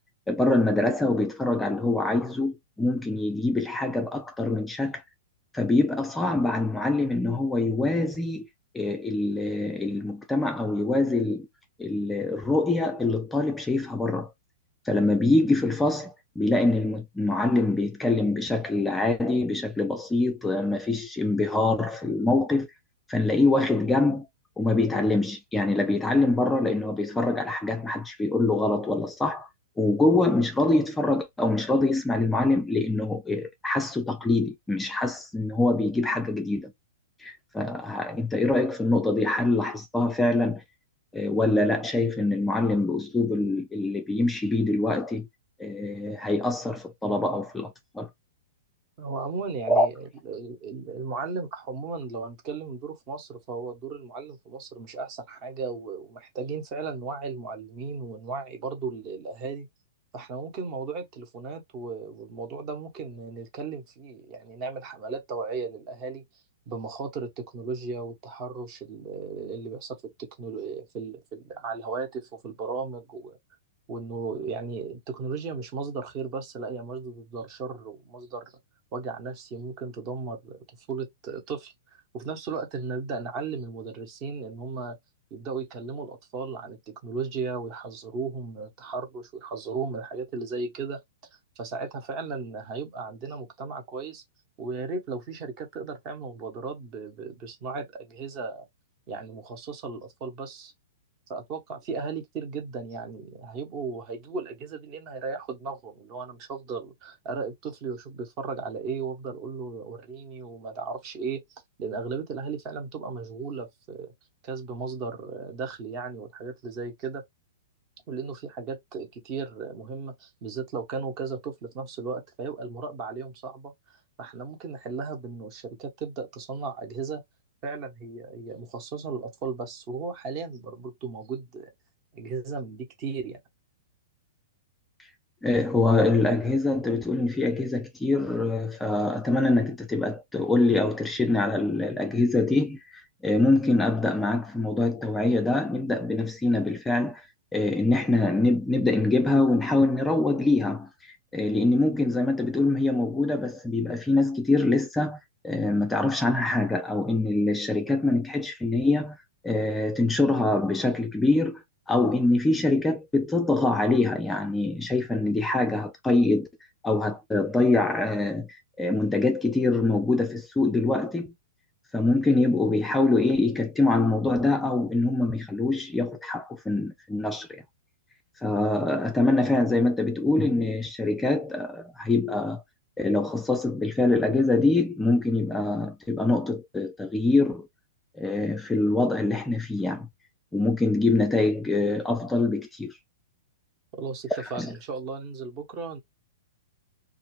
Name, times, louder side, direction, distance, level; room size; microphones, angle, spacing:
voice 1, 0.3-5.0 5.5-8.5 8.7-11.5 11.8-14.3 14.9-22.7 23.1-24.3 24.6-29.5 29.8-36.7 37.2-40.6 41.1-45.3 45.6-48.1 49.7-49.9 135.4-142.8 143.2-147.2 147.5-150.9 151.3-155.2 155.4-159.2 159.4-166.5 166.8-168.5 168.8-171.3 171.9-177.6 178.4-182.6 183.0-187.7 188.2-190.1 190.5-193.0 194.5-194.7, left 2 dB, 10° left, 0.4 m, -24 dB
voice 2, 49.0-59.7 60.1-66.2 66.7-73.4 73.9-78.5 78.9-85.0 85.3-91.0 91.6-94.2 94.6-98.6 99.1-100.7 101.3-111.4 111.8-114.1 114.4-117.2 118.1-123.7 124.2-127.2 127.6-131.7 132.1-133.4 194.0-196.0, right 4 dB, 35° right, 1.1 m, -35 dB
2.4 x 2.3 x 3.2 m
hypercardioid pair, 130°, 0 cm